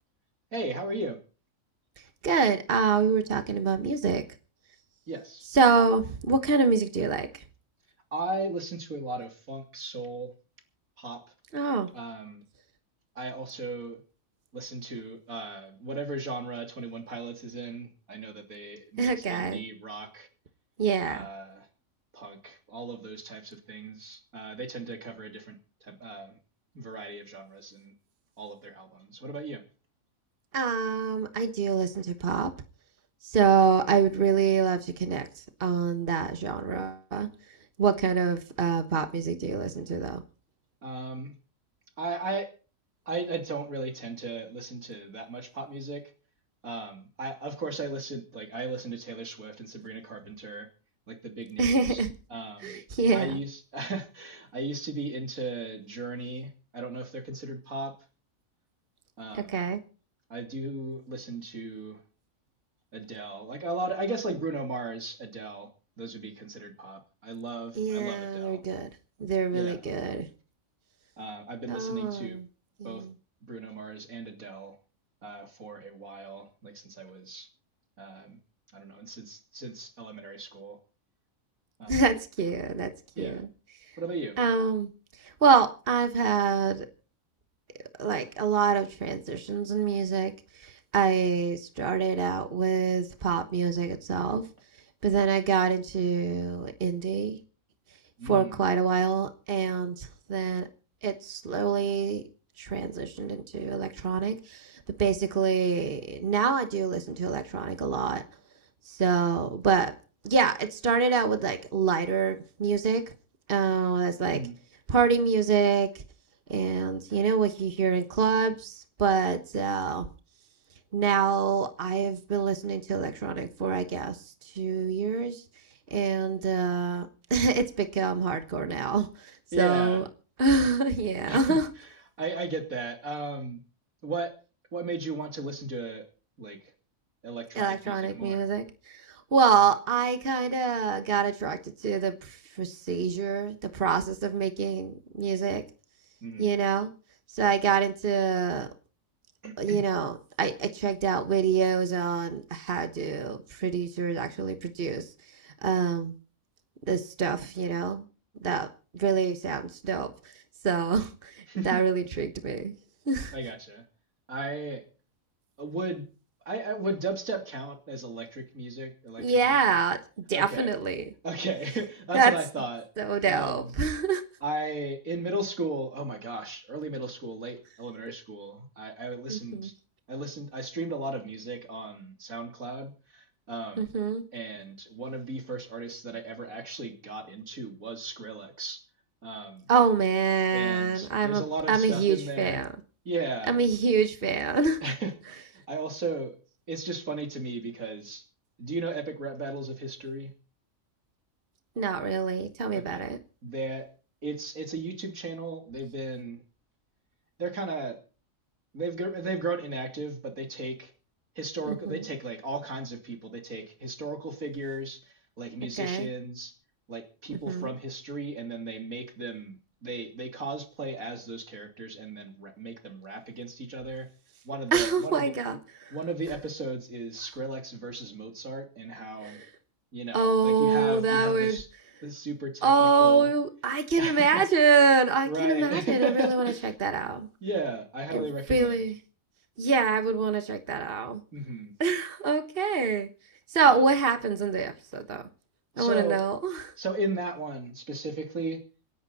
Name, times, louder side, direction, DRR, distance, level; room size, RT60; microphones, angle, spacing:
voice 1, 0.5-1.2 5.1-5.5 8.1-10.3 11.0-11.2 11.9-12.5 13.2-14.0 14.5-20.3 21.1-21.7 22.1-26.4 26.7-27.9 28.4-29.6 40.8-41.3 42.0-42.5 43.1-46.0 46.6-50.7 51.1-52.1 52.3-52.8 53.1-57.9 59.2-59.7 60.3-62.0 62.9-65.7 66.0-68.6 69.5-69.8 71.2-72.4 72.8-73.1 73.5-74.8 75.2-77.5 78.0-78.4 78.7-80.8 81.8-82.0 83.2-83.4 84.0-84.4 98.2-98.6 114.3-114.5 129.5-130.0 131.3-131.9 132.2-133.6 134.0-134.3 134.7-136.0 136.4-136.6 137.2-138.5 146.2-146.6 149.4-149.8 161.5-161.8 163.3-163.8 164.3-164.8 165.6-166.1 166.5-169.5 170.3-170.7 171.2-172.9 173.2-173.7 174.4-179.7 180.1-183.9 184.3-188.8 189.2-189.6 190.5-192.6 193.1-193.6 194.8-196.4 196.7-198.2 198.6-200.3 202.7-203.1 203.4-203.9 204.2-206.4 207.4-208.0 208.7-210.9 211.4-216.5 216.9-224.1 224.4-225.3 225.9-229.4 229.9-231.7 232.0-233.3 234.0-234.4 235.3-236.7 237.4-238.8 241.3-241.7 243.7-243.8 245.8-246.2 246.8-248.6, right 3 dB, 90° right, 4 dB, 3.5 m, -35 dB
voice 2, 2.2-4.2 5.5-7.4 11.5-11.9 19.0-19.6 20.8-21.3 30.5-32.5 33.2-37.3 37.8-40.2 51.6-52.1 52.6-53.4 59.3-59.8 67.8-68.9 69.2-70.3 71.7-72.5 72.8-73.1 81.9-82.9 83.2-83.5 84.4-84.9 85.2-86.9 88.0-94.4 95.0-97.4 98.2-100.7 101.0-102.2 102.6-108.2 108.8-109.9 110.2-113.0 113.5-114.4 114.9-116.0 116.5-120.1 120.9-125.4 125.9-130.0 130.4-131.7 137.5-145.6 146.4-146.9 147.3-148.7 149.6-156.1 156.9-158.1 158.4-158.7 158.9-160.1 160.6-162.7 163.1-163.3 169.2-170.0 170.3-171.0 172.1-172.3 173.0-174.2 179.3-179.7 183.8-184.2 189.7-192.7 193.5-194.8 201.8-203.2 211.7-212.0 215.8-216.1 217.5-217.7 224.7-226.0 229.2-229.5 230.1-231.6 232.6-237.3 238.1-238.9 239.6-241.2 241.8-243.1 243.5-245.2 245.8-246.7, right 6 dB, 45° right, 9 dB, 1.5 m, -26 dB
27.0 x 11.0 x 4.2 m, 0.36 s
omnidirectional pair, 1.4 m